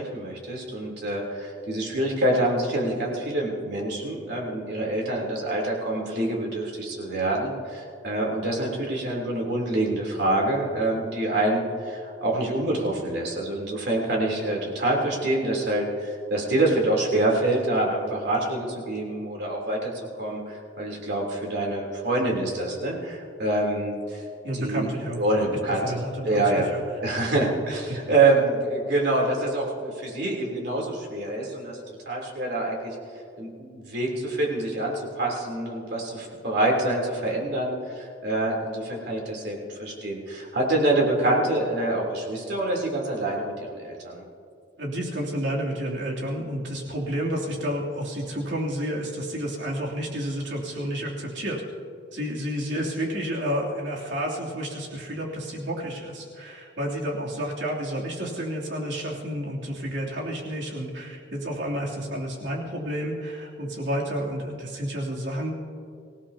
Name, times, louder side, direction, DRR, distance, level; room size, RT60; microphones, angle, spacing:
voice 1, 0.0-19.9 20.2-24.3 24.5-24.9 25.2-26.7 27.0-31.8 32.1-33.0 33.4-44.2, right 2 dB, 65° right, -2 dB, 3.4 m, -26 dB
voice 2, 24.4-25.2 25.7-26.8 27.9-28.0 44.8-51.6 52.1-65.5, equal, 80° right, -3 dB, 3.1 m, -30 dB
25.0 x 17.0 x 2.9 m, 2.5 s
head